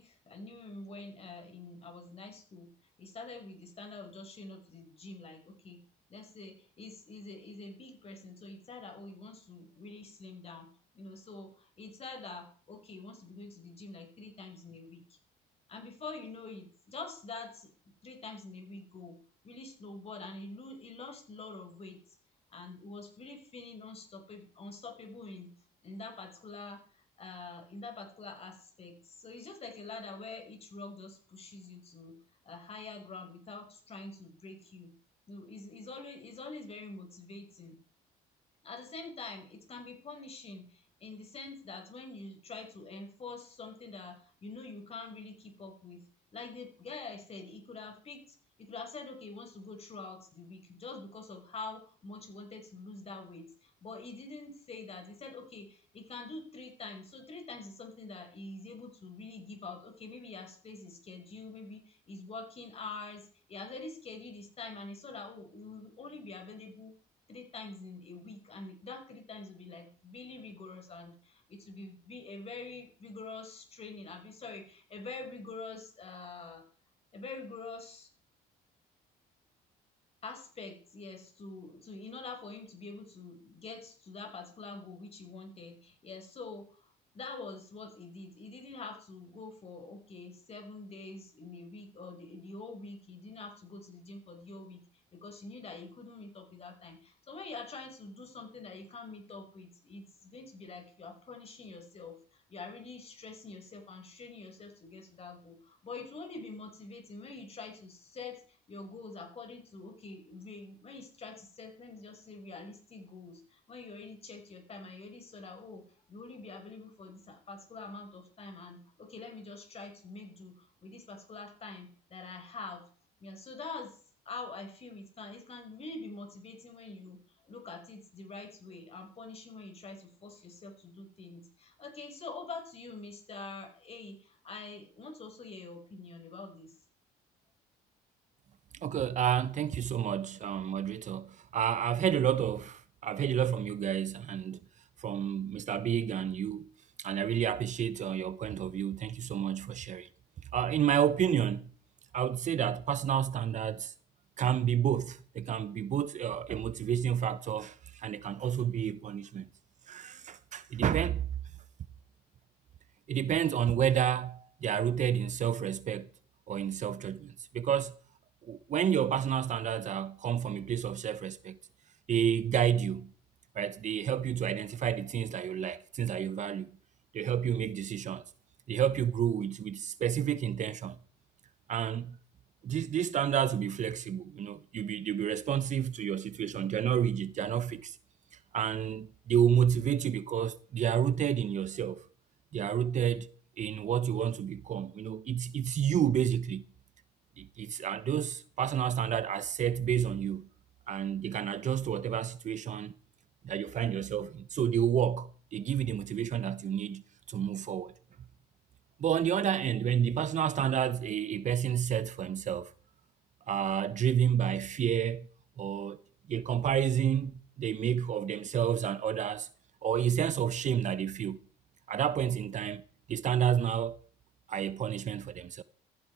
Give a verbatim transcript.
I knew him when uh, in I was in high school. He started with the standard of just showing up to the gym, like okay, let's say he's, he's a he's a big person, so he decided that oh he wants to really slim down, you know. So he decided that okay he wants to be going to the gym like three times in a week, and before you know it, just that three times in a week goal really snowballed, and he, lo- he lost a lot of weight, and he was really feeling unstoppable unstoppable in in that particular uh in that particular aspect. So it's just like a ladder where each rock just pushes you to a higher ground without trying to break you. You know, it's, it's always it's always very motivating. At the same time, it can be punishing in the sense that when you try to enforce something that you know you can't really keep up with, like the guy I said, he could have picked, he could have said, okay, he wants to go throughout the week just because of how much he wanted to lose that weight. But he didn't say that. He said, okay, he can do three times. So three times is something that he is able to really give out. Okay, maybe he has placed his schedule, maybe his working hours, he has already scheduled his time, and he saw that oh, he will only be available three times in a week, and that three times will be like really rigorous, and it will be, be a very rigorous training. I mean, sorry, a very rigorous, uh, a very rigorous aspect, yes, to to in order for him to be able to get to that particular goal which he wanted. Yes, so that was what he did. He didn't have to go for okay seven days in a week or the, the whole week. He didn't have to go to the gym for the whole week because he knew that he couldn't meet up with that time. So when you are trying to do something that you can't meet up with, it's going to be like you are punishing yourself. You are really stressing yourself and straining yourself to get to that goal. But it will only be motivating when you try to set your goals according to okay, re- when you try to set, let me just say realistic goals. When you already checked your time and you already saw that oh, you only be available for this particular amount of time, and okay, let me just try to make do with this particular time that I have. Yeah, so that's how I feel it can it can really be motivating when you look at it the right way, and punishing when you try to force yourself to do things. Okay, so over to you, Mister A. I want to also hear your opinion about this. Okay, uh, thank you so much, um, moderator. Uh, I've heard a lot of, I've heard a lot from you guys and from Mister Big and you, and I really appreciate uh, your point of view. Thank you so much for sharing. Uh, in my opinion, I would say that personal standards can be both. They can be both uh, a motivation factor, and they can also be a punishment. It depends. It depends on whether they are rooted in self-respect or in self-judgment. Because w- when your personal standards are come from a place of self-respect, they guide you, right? They help you to identify the things that you like, things that you value. They help you make decisions. They help you grow with, with specific intention. And these these standards will be flexible. You know, you'll be they'll be responsive to your situation. They're not rigid, they're not fixed. And they will motivate you because they are rooted in yourself. They are rooted in what you want to become. You know, it's it's you basically. I- It's and those personal standards are set based on you, and they can adjust to whatever situation that you find yourself in. So they work. They give you the motivation that you need to move forward. But on the other end, when the personal standards a, a person sets for himself are driven by fear or a comparison they make of themselves and others, or a sense of shame that they feel, at that point in time, the standards now are a punishment for themselves.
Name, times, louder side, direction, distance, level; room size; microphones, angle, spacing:
voice 1, 0.0-2.7 3.0-5.8 6.1-10.7 10.9-15.2 15.7-19.2 19.4-22.0 22.5-25.5 25.8-32.2 32.4-34.9 35.3-37.8 38.6-46.0 46.3-66.9 67.3-76.6 77.1-78.1 80.2-122.9 123.2-124.0 124.3-136.7, left 3 dB, 35° left, 5.7 m, -46 dB
voice 2, 138.8-144.6 145.0-146.7 147.0-150.1 150.5-151.7 152.1-153.9 154.4-159.5 159.9-161.2 163.1-166.1 166.5-167.9 168.4-171.6 172.1-173.1 173.5-176.8 177.1-178.2 178.7-181.0 181.7-182.2 182.6-188.0 188.5-192.0 192.5-193.3 193.6-196.6 197.4-200.5 200.9-202.9 203.4-207.0 207.3-207.9 209.0-212.7 213.5-215.3 215.6-216.0 216.3-219.5 219.8-221.4 221.9-222.8 223.1-224.0 224.5-225.6, right 9 dB, 45° right, 0.9 m, -30 dB
15.5 x 15.0 x 4.8 m
cardioid pair, 110°, 17 cm